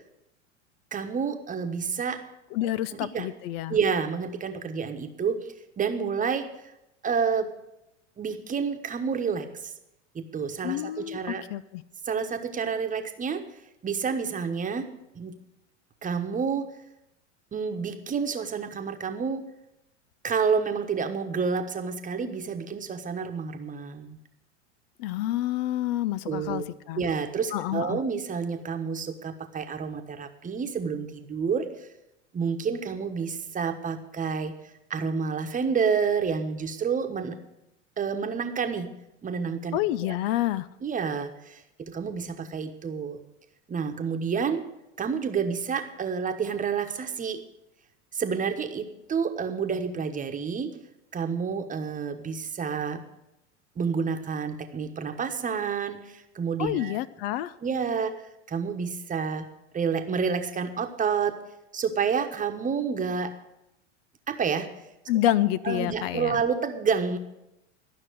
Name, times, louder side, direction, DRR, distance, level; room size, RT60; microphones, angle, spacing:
voice 1, 0.9-2.2 2.6-3.3 3.7-5.5 5.8-6.5 7.0-7.5 8.2-9.7 10.1-11.4 12.0-13.4 13.8-14.9 15.1-15.4 16.0-16.7 17.5-19.4 20.2-24.2 26.2-26.7 27.0-31.7 32.3-34.5 34.9-37.4 38.0-39.0 39.2-40.2 40.8-43.2 43.7-44.7 45.0-47.4 48.1-50.8 51.1-53.0 53.8-57.0 57.6-58.1 58.5-59.5 59.7-61.4 61.7-63.3 64.3-64.7 65.6-67.2, right 6 dB, 20° right, 7 dB, 1.2 m, -29 dB
voice 2, 2.5-3.8 10.6-11.8 25.0-27.0 27.5-28.0 39.7-40.7 56.6-57.5 65.1-66.4, left 14 dB, 55° left, 17 dB, 0.6 m, -28 dB
12.5 x 6.0 x 9.5 m, 0.88 s
hypercardioid pair, 95°, 36 cm